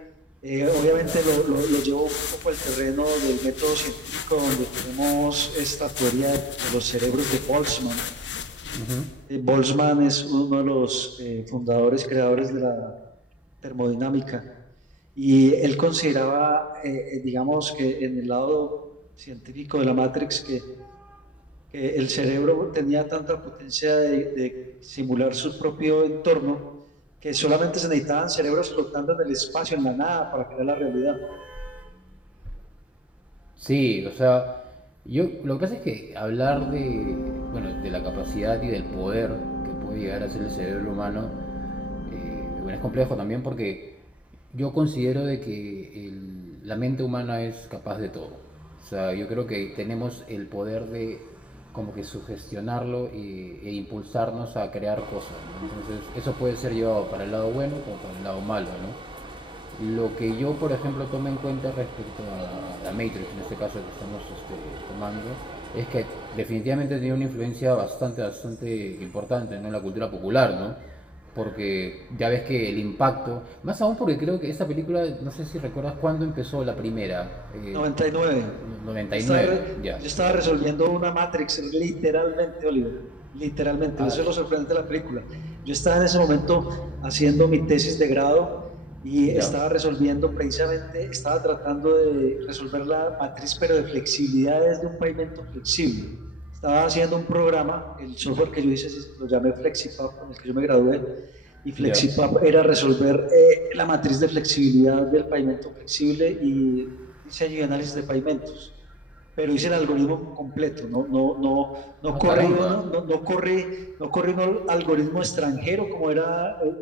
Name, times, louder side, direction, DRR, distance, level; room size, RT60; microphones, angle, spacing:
voice 1, 0.4-2.1 2.4-3.9 4.3-8.0 9.3-12.9 13.6-14.4 15.2-18.7 19.3-20.6 21.7-24.5 24.8-26.6 27.2-31.2 77.7-78.5 79.1-79.6 80.0-82.9 83.3-85.2 85.7-88.5 89.0-95.3 95.6-96.1 96.6-101.0 101.6-105.6 105.9-106.9 107.2-108.7 109.4-111.7 112.0-113.6 114.0-116.7, right 1 dB, 45° right, 6 dB, 2.6 m, -22 dB
sound 1, 0.6-9.2, left 7 dB, 80° left, 1.6 m, -33 dB
voice 2, 8.7-9.1 31.4-31.8 33.6-34.5 35.1-37.2 37.5-39.4 39.7-41.3 42.1-43.8 44.5-48.3 48.9-51.2 51.7-58.9 59.8-64.2 64.5-65.4 65.7-66.1 66.3-70.7 71.4-77.9 78.5-80.6 84.0-84.2 85.3-85.6 86.0-88.1 89.3-89.6 90.6-90.9 101.8-102.1 112.1-112.8, equal, 10° right, 4 dB, 1.4 m, -28 dB
sound 2, 36.4-43.1, equal, 60° left, 2.5 m, -32 dB
sound 3, 55.0-66.4, right 1 dB, 30° right, 3.5 m, -39 dB
26.5 x 24.0 x 7.5 m, 0.75 s
head